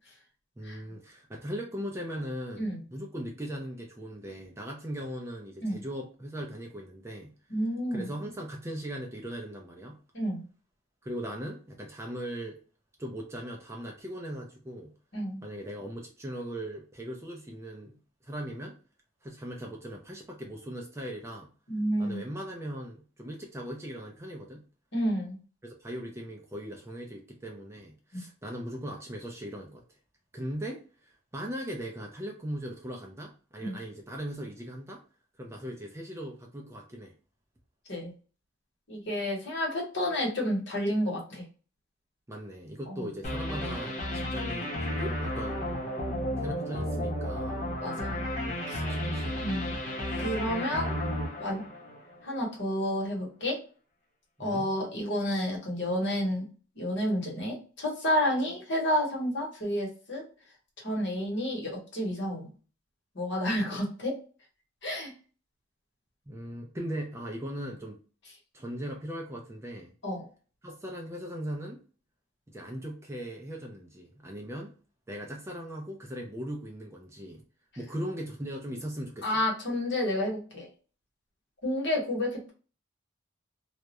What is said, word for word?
음. 아 탄력 근무제면은 음. 무조건 늦게 자는 게 좋은데 나 같은 경우는 이제 음. 제조업 회사를 다니고 있는데 그래서 음. 항상 같은 시간에 또 일어나야 된단 말이야. 음. 그리고 나는 약간 잠을 좀 못 자면 다음날 피곤해가지고 음. 만약에 내가 업무 집중력을 백을 쏟을 수 있는 사람이면 사실 잠을 잘 못 자면 팔십밖에 못 쏘는 스타일이라 나는 음. 웬만하면 좀 일찍 자고 일찍 일어나는 편이거든. 음. 그래서 바이오 리듬이 거의 다 정해져 있기 때문에 나는 무조건 아침 여섯 시에 일어날 것 같아. 근데 만약에 내가 탄력 근무제로 돌아간다? 아니면 음. 아니 이제 다른 회사로 이직한다? 그럼 나도 이제 세 시로 바꿀 것 같긴 해. 그치. 이게 생활 패턴에 좀 달린 것 같아. 맞네. 이것도 어, 이제 사람마다 직장이 있고 어떤 생활 패턴이 있으니까. 맞아. 음. 그러면 마- 하나 더 해볼게. 음. 어, 이거는 약간 연애, 연애 문제네. 첫사랑이 회사 상사 vs 전 애인이 옆집 이사옴. 뭐가 나을 것 같아? 음, 근데 아 이거는 좀 전제가 필요할 것 같은데 어, 첫사랑 회사 상사는 이제 안 좋게 헤어졌는지 아니면 내가 짝사랑하고 그 사람이 모르고 있는 건지 뭐 그런 게 전제가 좀 있었으면 좋겠어. 아, 전제 내가 해볼게. 공개 고백했,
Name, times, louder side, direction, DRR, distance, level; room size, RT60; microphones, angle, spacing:
voice 1, 0.6-7.3 7.9-10.0 11.0-12.6 13.0-14.9 15.4-18.7 19.2-21.5 22.0-24.6 25.6-29.8 30.3-30.8 31.3-35.0 35.4-37.1 42.3-45.7 46.4-47.7 48.8-49.4 50.1-50.4 54.4-54.7 66.3-68.0 68.5-69.9 70.6-71.8 72.5-74.7 75.1-77.4 77.8-79.3, equal, 15° right, 0 dB, 0.4 m, -39 dB
voice 2, 7.5-8.1 10.1-10.4 15.1-15.4 21.7-22.2 24.9-25.4 28.1-28.2 33.6-33.8 37.9-38.1 38.9-41.4 42.9-43.1 47.8-48.1 48.7-48.8 49.4-49.7 50.2-50.9 51.4-51.6 52.2-53.6 54.4-56.5 56.7-60.2 60.8-62.5 63.1-64.2 64.8-65.1 70.0-70.3 79.2-80.7 81.6-82.5, equal, 60° left, -2 dB, 1.0 m, -30 dB
sound 1, 43.2-52.3, left 1 dB, 35° left, 0.5 m, -33 dB
2.3 x 2.1 x 2.8 m, 0.38 s
head